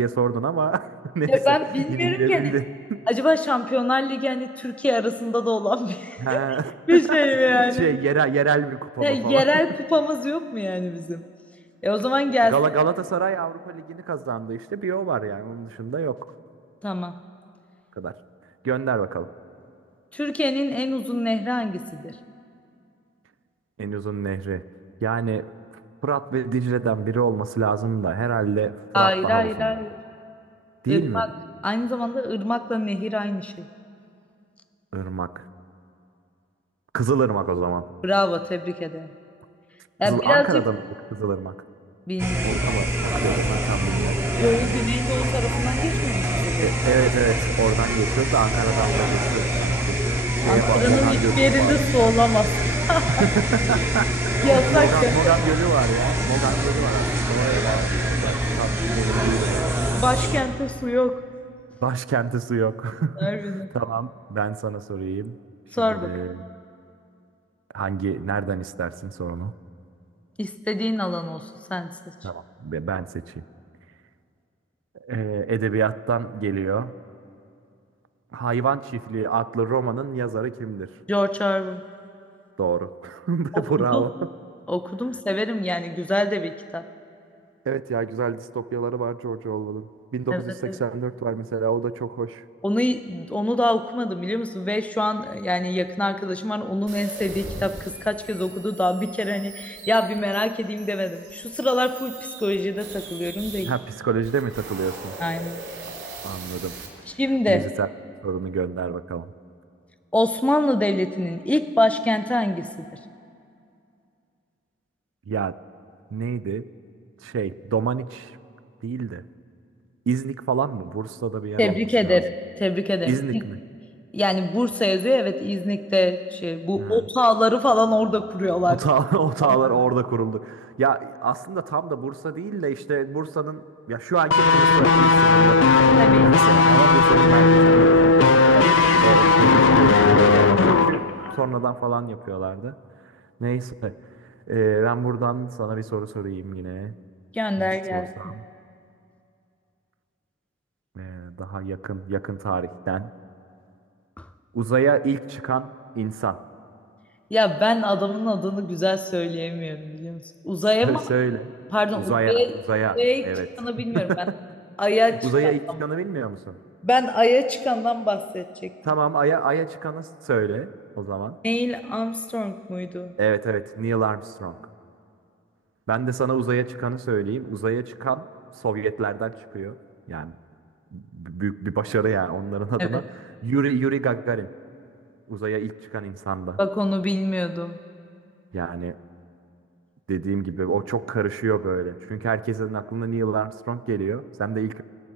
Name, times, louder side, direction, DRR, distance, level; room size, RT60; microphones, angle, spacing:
voice 1, 0.0-1.3 1.7-2.7 6.2-6.7 7.1-7.2 7.5-9.4 12.5-16.2 18.0-18.1 18.6-19.3 23.8-24.6 25.0-25.4 26.0-29.7 30.8-31.2 34.9-35.4 36.9-37.8 40.0-40.8 41.1-41.5 42.4-44.8 46.6-50.0 50.4-52.1 53.2-59.7 61.8-63.3 63.7-65.4 65.8-66.4 67.7-69.5 72.2-73.2 75.0-76.9 78.3-80.9 82.6-84.3 87.7-89.9 90.1-92.4 103.6-105.1 106.2-106.7 107.5-107.9 108.2-109.3 115.3-115.5 116.1-116.6 117.2-118.3 118.8-119.2 120.1-122.2 123.1-123.6 126.8-127.0 128.6-138.4 139.0-141.0 141.3-142.7 143.4-143.9 144.5-146.9 147.6-148.4 151.0-153.1 154.5-156.4 160.8-161.5 161.9-162.4 162.7-163.0 163.2-163.5 163.9-164.3 165.2-166.6 168.8-170.7 171.0-171.4 173.2-174.6 175.9-178.3 178.6-179.8 180.1-180.3 180.9-183.0 183.4-184.5 185.3-186.6 188.5-189.0 190.1-194.8, right 6 dB, 85° right, 18 dB, 0.4 m, -25 dB
voice 2, 1.3-2.5 3.1-6.4 6.9-7.9 9.0-11.2 11.8-12.6 16.8-17.1 20.1-22.1 28.9-29.9 30.9-31.3 31.6-33.7 38.0-39.1 40.0-40.6 42.1-42.6 44.4-46.7 50.5-53.1 54.4-55.3 59.9-61.2 63.2-63.7 65.7-66.1 70.4-71.4 71.7-71.9 81.1-81.8 83.5-83.6 83.9-84.0 84.7-86.8 90.3-90.8 92.6-103.7 105.2-105.6 107.2-107.7 110.1-112.7 121.6-122.3 122.6-123.4 124.1-128.8 136.0-136.3 138.5-139.1 147.3-148.3 157.3-161.0 161.7-162.5 163.0-163.2 163.6-164.2 164.8-165.5 166.8-168.7 171.4-173.1 182.8-183.0 186.6-187.8, left 1 dB, 5° left, 11 dB, 0.4 m, -23 dB
sound 1, 42.2-60.4, equal, 15° right, 0.9 m, -24 dB
sound 2, 96.9-103.7 104.1-106.9, right 3 dB, 70° right, 3.1 m, -39 dB
sound 3, 134.3-141.0 141.3-141.4, left 3 dB, 75° left, 0.5 m, -15 dB
21.0 x 8.8 x 6.2 m, 2.5 s
head